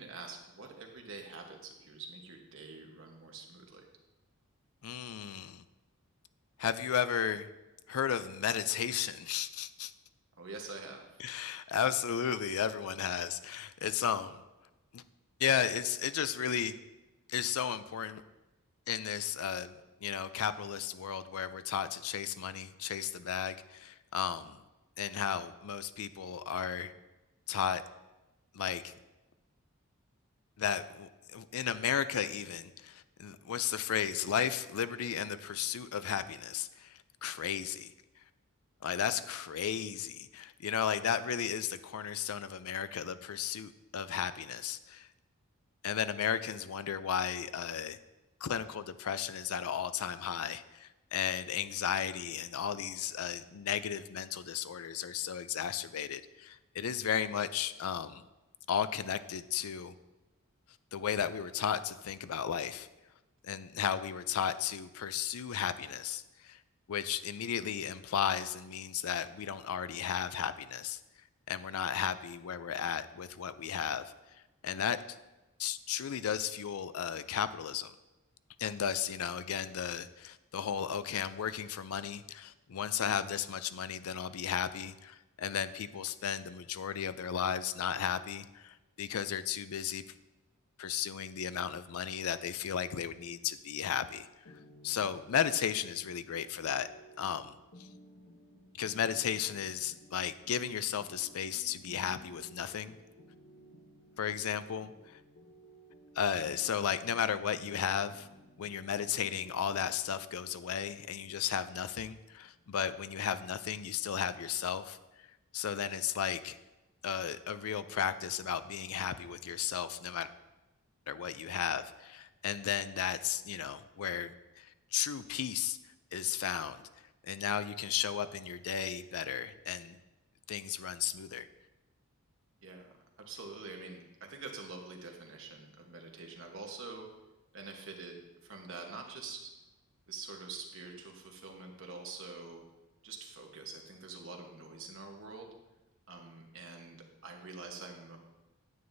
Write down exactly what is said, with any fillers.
To ask, what everyday habits of yours make your day run more smoothly? Hmm. Have you ever heard of meditation? Oh, yes, I have. Absolutely, everyone has. It's um, yeah, it's it just really is so important in this uh, you know, capitalist world where we're taught to chase money, chase the bag, um, and how most people are taught like that in America even, what's the phrase? Life, liberty, and the pursuit of happiness. Crazy. Like that's crazy. You know, like that really is the cornerstone of America, the pursuit of happiness. And then Americans wonder why uh, clinical depression is at an all-time high, and anxiety and all these uh, negative mental disorders are so exacerbated. It is very much um, all connected to the way that we were taught to think about life and how we were taught to pursue happiness, which immediately implies and means that we don't already have happiness and we're not happy where we're at with what we have. And that truly does fuel uh, capitalism. And thus, you know, again, the the whole, okay, I'm working for money. Once I have this much money, then I'll be happy. And then people spend the majority of their lives not happy because they're too busy p- pursuing the amount of money that they feel like they would need to be happy. So meditation is really great for that. Um, because meditation is like giving yourself the space to be happy with nothing, for example. Uh, so like no matter what you have, when you're meditating, all that stuff goes away and you just have nothing. But when you have nothing, you still have yourself. So then it's like a, a real practice about being happy with yourself no matter what you have. And then that's, you know, where true peace is found. And now you can show up in your day better and things run smoother. Yeah, absolutely. I mean, I think that's a lovely definition of meditation. I've also benefited from that, not just this sort of spiritual fulfillment, but also just focus. I think there's a lot of noise in our world, um, and I realize I'm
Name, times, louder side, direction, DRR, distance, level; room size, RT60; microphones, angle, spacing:
voice 1, 0.0-3.8 10.4-11.2 132.6-137.1 137.5-139.5 140.1-142.6 143.0-145.5 146.1-148.2, right 4 dB, 60° right, 2 dB, 1.2 m, -46 dB
voice 2, 4.8-5.6 6.6-7.5 7.9-9.9 11.2-14.4 14.9-15.0 15.4-16.7 17.3-18.2 18.9-24.6 25.0-26.9 27.5-27.8 28.5-28.9 30.6-37.9 38.8-45.1 45.8-48.0 48.4-58.2 58.7-59.9 60.9-62.9 63.4-66.6 66.9-71.0 71.5-74.0 74.6-75.0 75.6-77.9 78.6-90.0 90.8-94.3 94.8-96.9 97.2-97.5 97.8-97.9 98.8-103.0 104.2-105.2 106.2-108.3 108.6-115.3 115.5-116.6 117.0-120.3 121.1-125.8 126.1-126.8 127.2-130.0 130.5-131.5, left 8 dB, 80° left, 13 dB, 0.4 m, -34 dB
sound 1, 94.4-114.0, equal, 60° left, 0.9 m, -57 dB
9.6 x 8.8 x 2.7 m, 1.0 s
head